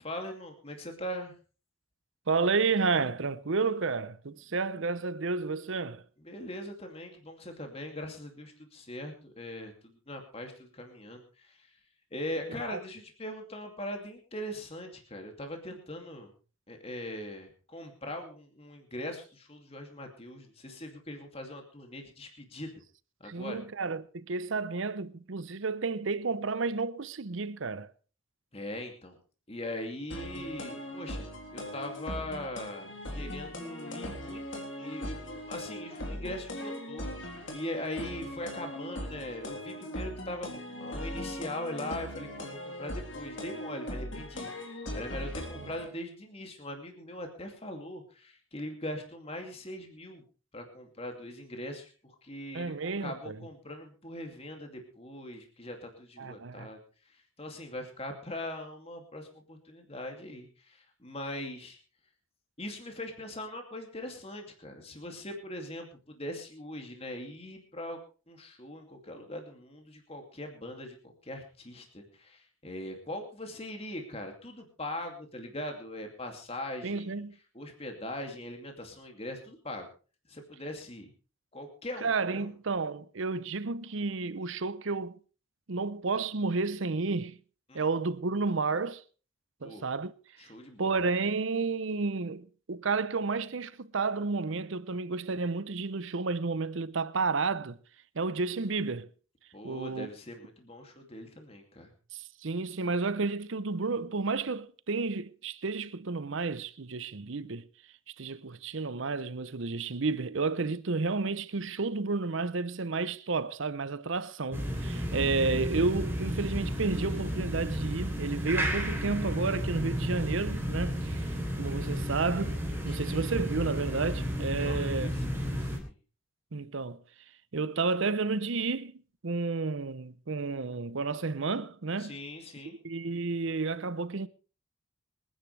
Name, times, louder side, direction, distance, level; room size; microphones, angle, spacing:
voice 1, 0.0-1.3 6.2-11.8 12.1-16.3 16.7-22.7 23.2-23.6 28.5-29.2 29.5-50.2 50.5-56.8 57.0-61.8 62.6-68.0 68.3-77.2 77.5-79.9 80.3-81.1 81.5-82.5 87.7-87.9 89.6-89.8 90.4-91.0 99.5-101.9 122.9-123.3 124.5-125.9 132.0-132.8, left 1 dB, 30° left, 2.6 m, -41 dB
voice 2, 2.3-6.0 12.7-12.8 23.2-27.9 45.6-45.7 52.5-53.4 56.2-56.7 76.8-77.4 82.0-85.2 85.7-87.4 87.7-89.0 89.6-90.1 90.8-97.8 98.1-99.1 99.6-100.1 102.1-107.6 108.2-121.3 121.6-125.1 126.5-127.0 127.5-128.9 129.2-132.1 132.8-134.3, right 4 dB, 70° right, 0.7 m, -31 dB
sound 1, 30.1-45.8, left 1 dB, 65° left, 3.6 m, -39 dB
sound 2, 114.5-125.8, equal, 10° right, 3.5 m, -32 dB
25.5 x 10.5 x 3.4 m
head